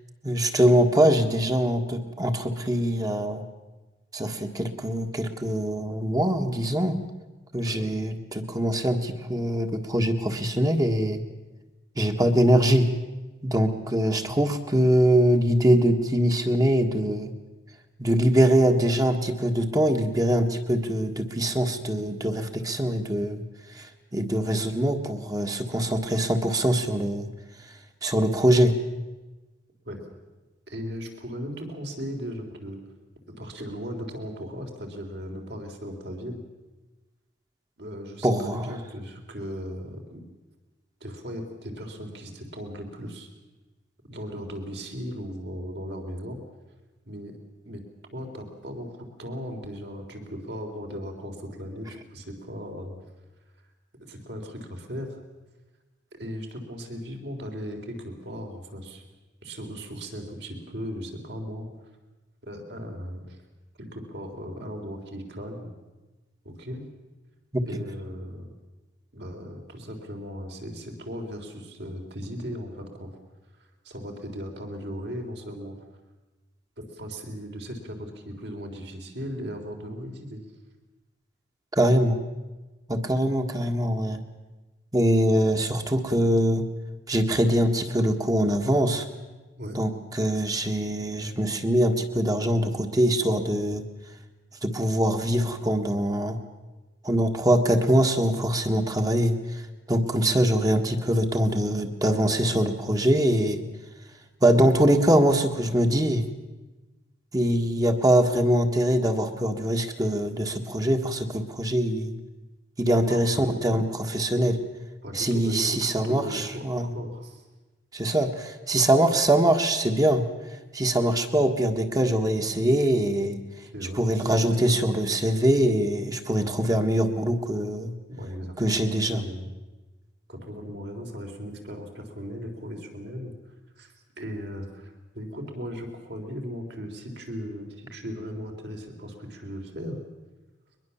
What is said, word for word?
Justement pas, j'ai déjà ente entrepris, heu, ça fait quelques quelques mois, disons, que j'ai de commencer un petit peu le projet professionnel et j'ai pas d'énergie. Donc heu, je trouve que l'idée de démissionner et de de libérer, heu, déjà un petit peu de temps et libérer un petit peu de de puissance de de réflexion et de et de raisonnement pour, heu, se concentrer cent pour cent sur le sur le projet. Ouais. Et euh, je pourrais même te conseiller déjà de, de partir loin de ton entourage, c'est-à-dire euh, ne pas rester dans ta ville. Euh, je sais très bien Pour que, que euh, des fois, il y a des personnes qui s'étendent le plus dans leur domicile ou euh, dans leur maison. Mais, mais toi, t'as pas beaucoup de temps. Déjà, tu peux pas avoir des vacances toute l'année. Du coup, c'est pas, c'est pas un truc à faire. Et je te conseille vivement d'aller quelque part, enfin, se se ressourcer un tout petit peu, je sais pas moi, euh, un- quelque part, euh, un endroit qui est calme, ok? Et OK. euh, bah, tout simplement, c'est c'est toi versus euh, tes idées en fin de compte. Ça va t'aider à t'améliorer, non seulement passer de cette période qui est plus ou moins difficile et avoir de nouvelles idées. Carrément. Ah carrément, carrément, ouais. Et heu, surtout que j'ai prédit un petit peu le coup en avance. Ouais, Donc heu, j'ai je me suis mis un petit peu d'argent de côté histoire de de pouvoir vivre pendant pendant trois quatre mois sans forcément travailler. Donc comme ça, j'aurai un petit peu le temps de d'avancer sur le projet et bah, dans tous les cas, moi, ce que je me dis, il y a pas vraiment intérêt d'avoir peur du risque de de ce projet parce que le projet, il il est intéressant en termes professionnels. bah, je suis Si totalement, si je suis ça totalement marche, ouais, d'accord. c'est ça. Si ça marche, ça marche, c'est bien. Si ça marche pas, au pire des cas, j'aurais essayé et C'est je vrai, pourrais le c'est vrai. rajouter sur le C V et je pourrais trouver un meilleur boulot que Ouais, que j'ai exactement. déjà. C'est, t'as totalement raison, ça reste une expérience personnelle et professionnelle. Et euh, écoute, moi je crois vivement que si tu, si tu es vraiment intéressé par ce que tu veux faire,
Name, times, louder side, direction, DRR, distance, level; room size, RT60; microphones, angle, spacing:
voice 1, 0.2-3.4 4.1-7.0 7.5-11.2 12.0-12.9 13.4-17.3 18.0-23.4 23.7-27.3 28.0-28.8 38.2-38.8 81.7-82.2 82.9-84.2 84.9-86.6 87.1-89.1 89.7-93.8 94.6-96.4 97.0-99.6 99.9-103.6 104.4-106.3 107.3-112.1 112.8-114.6 115.1-116.9 117.9-120.2 120.7-123.4 124.0-127.9 128.6-129.2, right 1 dB, 20° right, 5 dB, 1.6 m, -23 dB
voice 2, 7.5-7.9 29.9-30.0 30.7-32.8 33.3-36.4 37.8-40.2 41.0-43.3 44.1-46.4 47.1-47.3 47.7-47.8 48.1-53.0 54.0-55.2 56.2-59.1 59.4-61.7 62.5-63.4 63.8-65.7 66.4-66.9 67.7-68.5 69.1-73.1 73.8-75.8 76.8-80.4 89.6-89.8 113.1-113.8 115.0-117.4 123.7-124.9 126.4-126.6 128.1-129.5 130.3-140.0, equal, 65° right, 3 dB, 3.8 m, -37 dB
22.5 x 21.5 x 7.2 m, 1.2 s
head